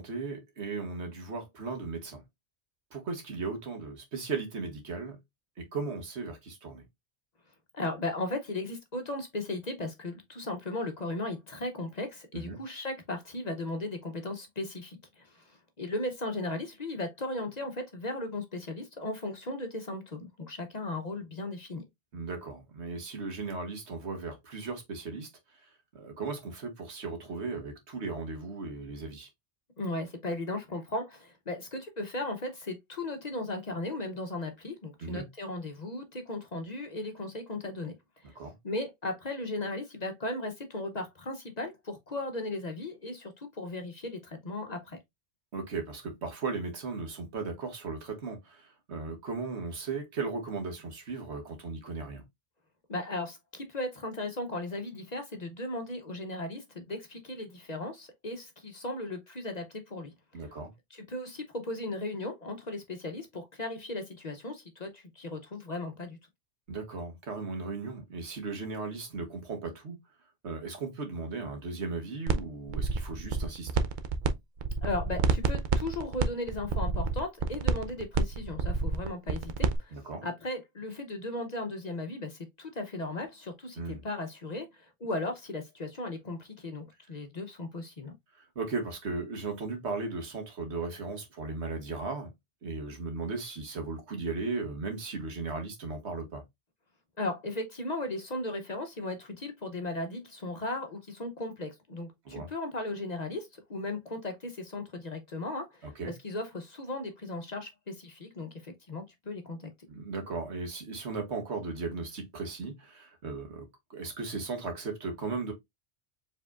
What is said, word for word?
Et on a dû voir plein de médecins. Pourquoi est-ce qu'il y a autant de spécialités médicales et comment on sait vers qui se tourner? Alors, bah, en fait, il existe autant de spécialités parce que tout simplement le corps humain est très complexe et du coup, Mmh. chaque partie va demander des compétences spécifiques. Et le médecin généraliste, lui, il va t'orienter en fait vers le bon spécialiste en fonction de tes symptômes. Donc chacun a un rôle bien défini. D'accord, mais si le généraliste envoie vers plusieurs spécialistes, heu, comment est-ce qu'on fait pour s'y retrouver avec tous les rendez-vous et les avis? Ouais, c'est pas évident, je comprends. Bah, ce que tu peux faire en fait, c'est tout noter dans un carnet ou même dans un appli. Donc tu notes Mmh. tes rendez-vous, tes comptes rendus et les conseils qu'on t'a donnés. D'accord. Mais après, le généraliste, il va quand même rester ton repère principal pour coordonner les avis et surtout pour vérifier les traitements après. OK, parce que parfois les médecins ne sont pas d'accord sur le traitement. Heu, comment on sait quelles recommandations suivre, heu, quand on n'y connaît rien? Bah, alors, ce qui peut être intéressant quand les avis diffèrent, c'est de demander au généraliste d'expliquer les différences et ce qui semble le plus adapté pour lui. D'accord. Tu peux aussi proposer une réunion entre les spécialistes pour clarifier la situation si toi tu t'y retrouves vraiment pas du tout. D'accord, carrément une réunion. Et si le généraliste ne comprend pas tout, heu, est-ce qu'on peut demander un deuxième avis ou est-ce qu'il faut juste insister? Alors, bah, tu peux toujours redonner les infos importantes et demander des précisions. Ça, faut vraiment pas hésiter. D'accord. Après, le fait de demander un deuxième avis, bah, c'est tout à fait normal, surtout si tu Mmh. pas rassuré ou alors si la situation elle est compliquée. Donc, les deux sont possibles, hein. OK, parce que j'ai entendu parler de centres de référence pour les maladies rares et heu, je me demandais si ça vaut le coup d'y aller, heu, même si le généraliste n'en parle pas. Alors, effectivement, ouais, les centres de référence, ils vont être utiles pour des maladies qui sont rares ou qui sont complexes. Donc, Je tu vois? peux en parler aux généralistes ou même contacter ces centres directement, hein, parce OK. qu'ils offrent souvent des prises en charge spécifiques. Donc, effectivement, tu peux les contacter. D'accord, et si si on n'a pas encore de diagnostic précis, heu, est-ce que ces centres acceptent quand même de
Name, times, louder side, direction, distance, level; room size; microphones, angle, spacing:
voice 1, 0.0-2.2 2.9-5.2 5.6-6.8 12.3-12.6 22.1-25.3 25.5-29.3 35.0-35.3 38.3-38.5 45.5-52.2 60.3-60.7 66.7-70.0 70.4-73.8 79.9-80.2 83.8-84.0 88.4-92.3 92.6-96.4 102.2-102.5 105.8-106.1 109.9-115.5, right 4 dB, 70° right, 1.5 m, -36 dB
voice 2, 7.7-21.8 29.8-38.3 38.6-45.0 52.9-60.1 60.9-66.2 74.8-80.0 80.2-88.1 97.2-109.7, left 2 dB, 40° left, 0.8 m, -36 dB
sound 1, 72.3-72.4 72.7-74.3 74.6-79.8, right 5 dB, 55° right, 0.6 m, -28 dB
4.7 x 3.5 x 2.3 m
omnidirectional pair, 1.2 m